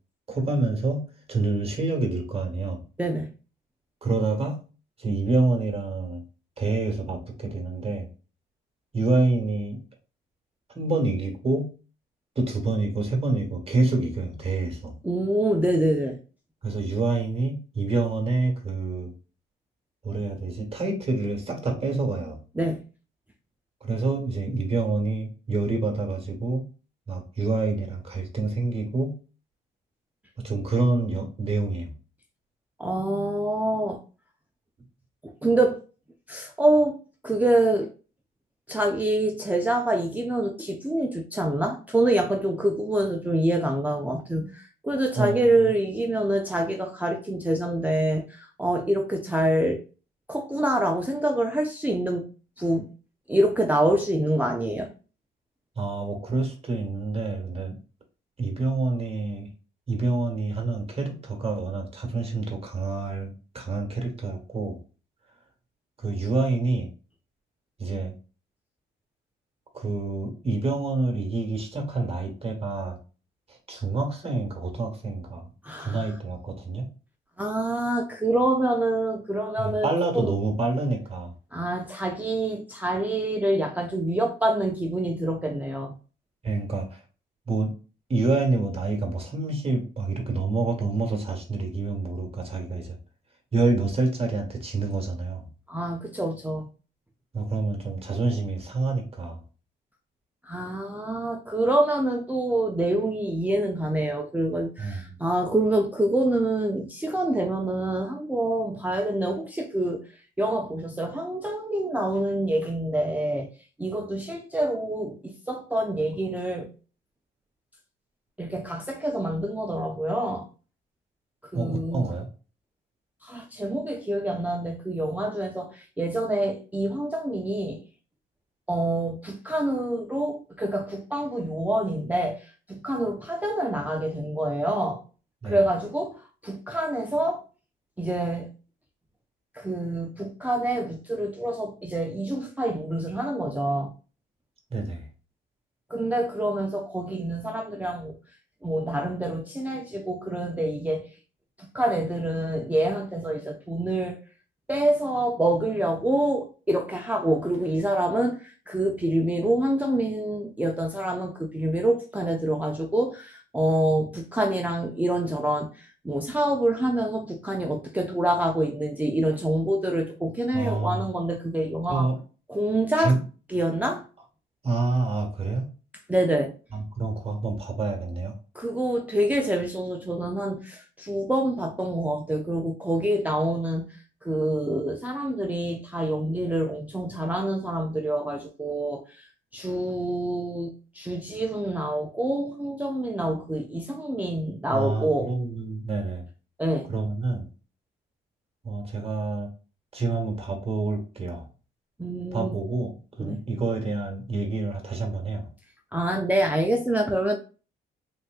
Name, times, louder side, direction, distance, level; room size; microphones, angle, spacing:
voice 1, 0.3-2.8 4.0-4.6 5.0-6.2 6.6-8.1 8.9-9.8 10.7-11.7 12.3-15.0 16.6-19.1 20.0-22.4 23.8-26.7 27.1-29.2 30.4-31.9 45.1-45.7 55.8-57.8 58.4-59.5 59.9-64.8 66.0-66.9 67.8-68.1 69.7-73.0 73.7-75.5 75.8-76.9 79.6-81.3 86.4-87.0 87.5-87.7 88.1-93.0 93.5-95.5 97.3-99.4 104.8-105.0 121.5-122.3 135.4-135.6 144.7-145.1 170.5-171.0 171.9-172.2 173.0-173.2 174.6-175.7 176.7-178.3 194.7-196.3 196.9-197.5 198.6-199.5 199.9-201.5 202.3-205.5, right 3 dB, 30° right, 1.3 m, -27 dB
voice 2, 3.0-3.3 15.0-16.2 22.6-22.8 32.8-34.0 35.2-35.8 36.3-37.0 37.2-37.9 38.7-49.8 50.3-52.3 52.6-52.9 53.3-54.9 75.6-76.1 77.4-80.4 81.5-85.9 95.7-96.7 100.5-110.1 110.4-113.5 113.8-116.7 118.4-120.5 121.5-122.1 123.2-127.8 128.7-135.0 135.4-137.4 138.0-138.5 139.6-143.9 145.9-148.2 148.6-151.0 151.7-154.2 154.7-172.1 172.5-173.2 173.5-174.0 176.1-176.5 178.6-183.9 184.2-189.0 189.5-195.3 196.6-196.9 202.0-202.6 203.2-203.4 205.9-207.3, right 1 dB, 10° right, 0.4 m, -26 dB
3.4 x 2.8 x 2.3 m
cardioid pair, 90°, 20 cm